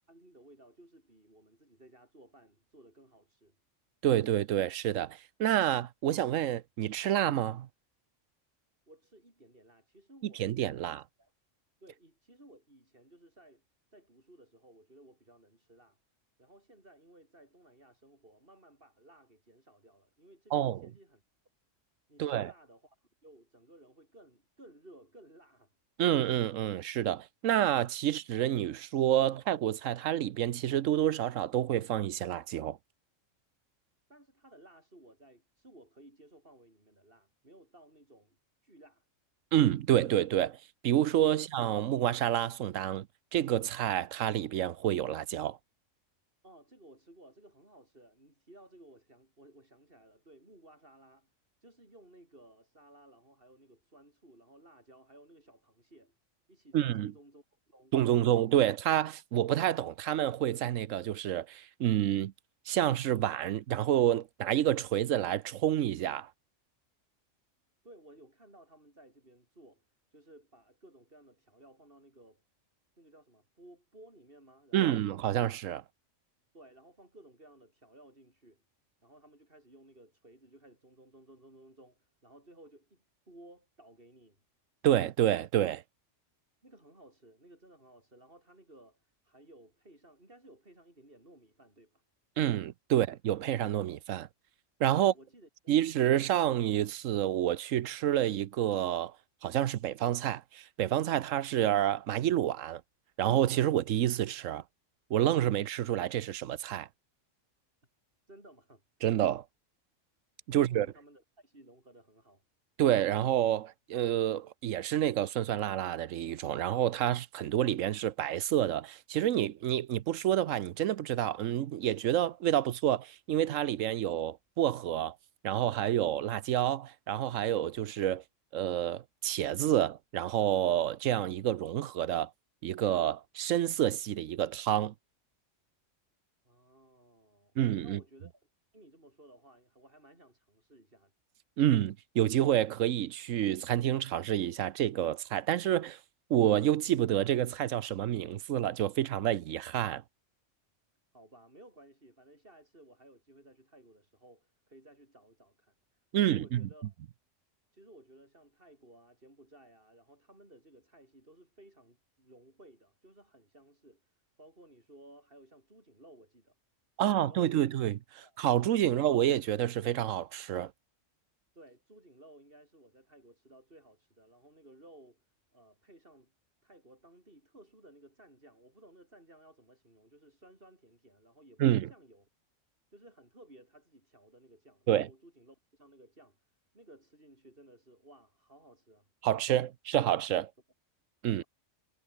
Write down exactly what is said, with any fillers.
餐厅的味道就是比我们自己在家做饭做的更好吃。对对对，是的。那我想问你吃辣吗？我吃一点点辣，其实一点我点辣。对以其实我以前就是在在读书的时候，我觉得我比较能吃辣，然后现在因为在东南亚生活，慢慢把辣给减少掉了，因为这边的哦，天气很，你吃对。辣的话，你就整个人会更更热更辣。嗯嗯嗯，是的。那其实你说泰国菜，它里边其实多多少少都会放一些辣椒。但是它的辣是我在是我可以接受范围里面的辣，没有到那种巨辣。嗯，对对对。比如说像木瓜沙拉宋当这个菜，它里边会有辣椒。哦，这个我吃过，这个很好吃。你提到这个，我想我我想起来了，对，木瓜沙拉就是用那个沙拉，然后还有那个酸醋，然后辣椒，还有那个小螃蟹一起在中嗯，中中中。咚咚咚，对，它我不太懂，他们会在那个就是嗯，像是碗，然后拿一个锤子来冲一下。对，我有看到他们在这边做，就是把各种各样的调料放到那个那个叫什么钵钵里面吗？然后嗯，好像是。对，然后放各种各样的调料进去，然后他们就开始用那个锤子就开始中中中中中中中，然后最后就一锅倒给你。对对对。那个很好吃，那个真的很好吃。然后它那个还有配上，应该是有配上一点点糯米饭，对吧？嗯，对，有配上糯米饭。然对，后，我记得其实上一次我去吃了一个，好像是北方菜。北方菜它是蚂蚁卵，然后其实我第一次吃，我愣是没吃出来这是什么菜，真的吗？真的就那我觉得是他们的菜系融合的很好。对。然后呃，也是那个酸酸辣辣的这一种，然后它是很多里边是白色的。其实你你你不说的话，你真的不知道。嗯，也觉得味道不错，因为它里边有薄荷，然后还有辣椒，然后还有就是呃茄子，然后这样一个融合的一个深色系的一个汤。哦，那嗯嗯。我觉得听你这么说的话，我还蛮想尝试一下的。嗯，有机会可以去餐厅尝试一下这个菜，但是我又记不得这个菜叫什么名字了，就非常的遗憾。好吧，没有关系，反正下一次我还有机会再去泰国的时候，可以再去找一找看。其实嗯嗯，我觉得，其实我觉得像泰国啊、柬埔寨啊，然后他们的这个菜系都是非常融汇的，就是很相似。包括你说还有像猪颈肉，我记得猪颈啊，对肉应该是对对，烤猪颈肉我也觉得是非常好吃。对，猪颈肉应该是我在泰国吃到最好吃的。然后那个肉，呃，配上泰国当地特殊的那个蘸酱，我不懂那个蘸酱要怎么形容，就是酸酸甜甜，然后也不是嗯，酱油，就是很特别他自己调的那个酱。然对，后猪颈肉配上那个酱，那个吃进去真的是哇，好好吃啊！好吃是好吃。嗯。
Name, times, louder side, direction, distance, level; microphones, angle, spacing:
voice 1, 0.1-3.6 8.9-10.5 11.2-11.3 11.8-13.6 13.9-16.0 16.4-21.2 22.1-23.0 23.2-25.7 34.1-38.4 38.6-39.1 46.4-51.3 51.6-56.2 56.5-58.3 67.8-72.4 73.0-75.1 76.5-78.6 79.0-84.4 86.6-92.0 95.0-95.5 108.3-108.8 110.5-112.4 136.5-137.6 137.8-138.5 138.7-141.1 151.1-155.8 156.2-156.9 157.7-166.5 167.0-167.7 168.2-168.4 168.8-169.1 171.5-175.3 175.5-176.3 176.6-182.3 182.9-186.4 186.7-189.1 191.4-191.5, right 1 dB, 45° right, 6.9 m, -57 dB
voice 2, 4.0-7.7 10.2-11.0 20.5-20.8 22.2-22.5 26.0-32.8 39.5-40.6 40.8-43.1 43.3-45.6 56.7-57.1 57.9-62.3 62.7-66.3 74.7-75.8 84.8-85.8 92.4-94.3 94.8-95.1 95.7-99.1 99.4-102.8 103.2-104.6 105.1-106.9 109.0-109.4 110.5-110.9 112.8-125.1 125.4-128.2 128.5-132.3 132.6-134.9 137.6-138.0 141.6-146.0 146.3-150.0 156.1-156.7 167.0-168.0 168.4-170.7 181.6-181.9 184.9-185.1 189.2-190.5 191.2-191.4, right 12 dB, 85° right, 1.1 m, -28 dB
omnidirectional pair, 1.3 m